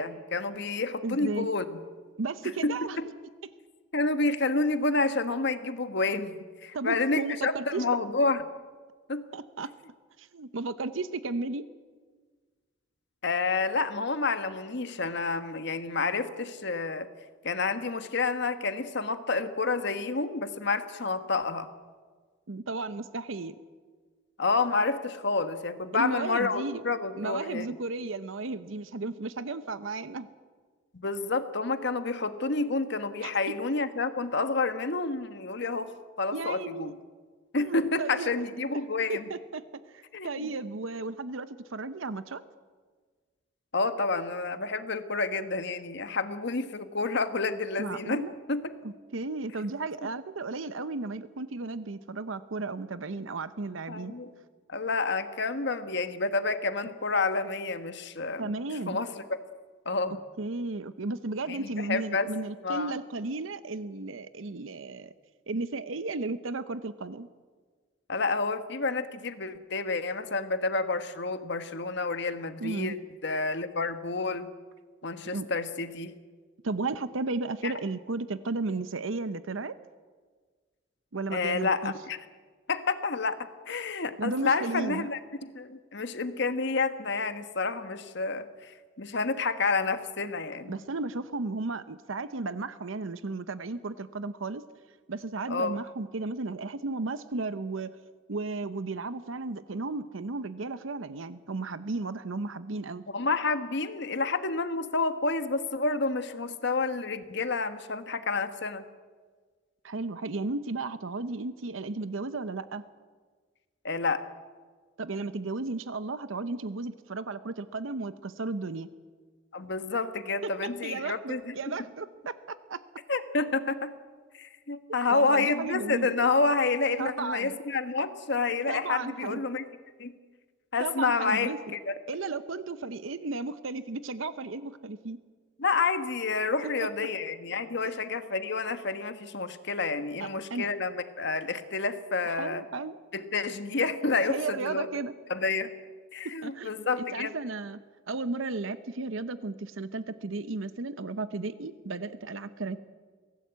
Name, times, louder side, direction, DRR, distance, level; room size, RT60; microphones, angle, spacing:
voice 1, 0.0-1.6 2.6-2.8 3.9-8.4 9.1-9.3 13.2-17.1 17.4-21.7 24.4-27.8 30.9-36.9 37.5-39.3 40.1-40.5 43.7-48.7 50.0-50.1 53.9-54.3 54.7-58.5 58.9-59.4 59.8-60.2 61.5-62.3 62.6-62.9 68.1-73.0 73.2-74.5 75.0-76.1 77.6-77.7 81.3-82.2 82.7-90.8 95.5-95.8 103.1-108.8 113.8-114.3 119.5-121.5 123.1-123.9 124.3-129.6 130.0-130.2 130.7-131.9 135.6-142.6 143.1-144.8 145.3-145.7 146.1-147.3, left 3 dB, 60° left, 10 dB, 1.4 m, -29 dB
voice 2, 1.0-1.5 2.2-3.0 6.7-7.8 9.3-9.7 10.2-11.7 22.5-23.5 25.9-26.8 27.1-30.3 33.2-33.3 36.3-36.9 37.6-38.3 39.1-39.6 39.9-42.4 47.8-48.3 48.8-54.1 58.4-59.0 60.4-65.1 65.5-67.3 72.6-72.9 75.3-75.5 76.6-79.7 81.1-81.9 84.2-85.1 90.7-94.6 95.1-98.0 98.3-103.0 109.8-112.8 115.0-118.9 120.4-120.5 120.8-122.8 125.1-126.2 127.0-127.6 128.7-129.4 130.8-131.6 132.1-135.2 140.2-140.7 142.4-143.0 144.3-145.1 146.4-146.7 147.0-147.8 148.1-152.8, right 3 dB, 85° right, 13 dB, 0.8 m, -34 dB
23.0 x 17.0 x 8.2 m, 1.5 s
head